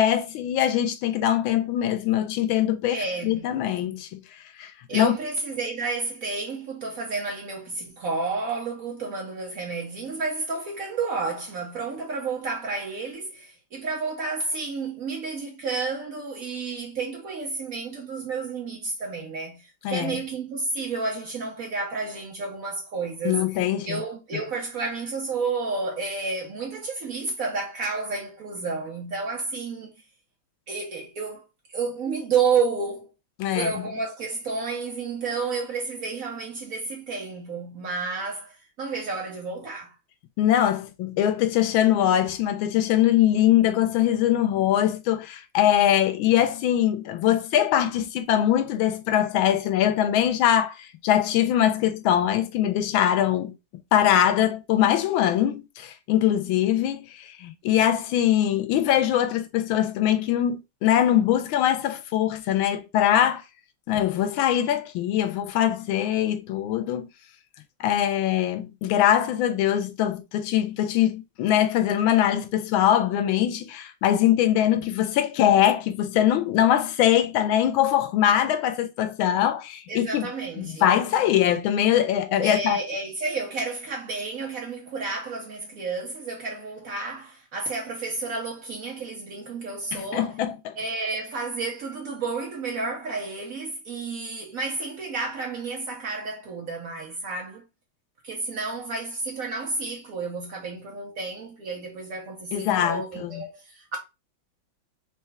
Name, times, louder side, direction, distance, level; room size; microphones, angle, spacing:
voice 1, 0.0-4.2 4.6-5.1 19.8-20.2 23.2-24.0 33.4-33.7 40.4-53.5 53.9-63.4 63.9-67.1 67.8-80.2 80.6-82.8 89.9-90.7 102.5-103.3, left 11 dB, 85° left, 1.4 m, -22 dB
voice 2, 2.9-3.5 4.9-29.9 30.7-31.4 31.7-33.1 33.5-39.9 79.9-81.0 82.4-90.4 90.8-97.6 98.2-104.0, right 4 dB, 60° right, 0.9 m, -31 dB
4.3 x 2.2 x 3.2 m
omnidirectional pair, 2.2 m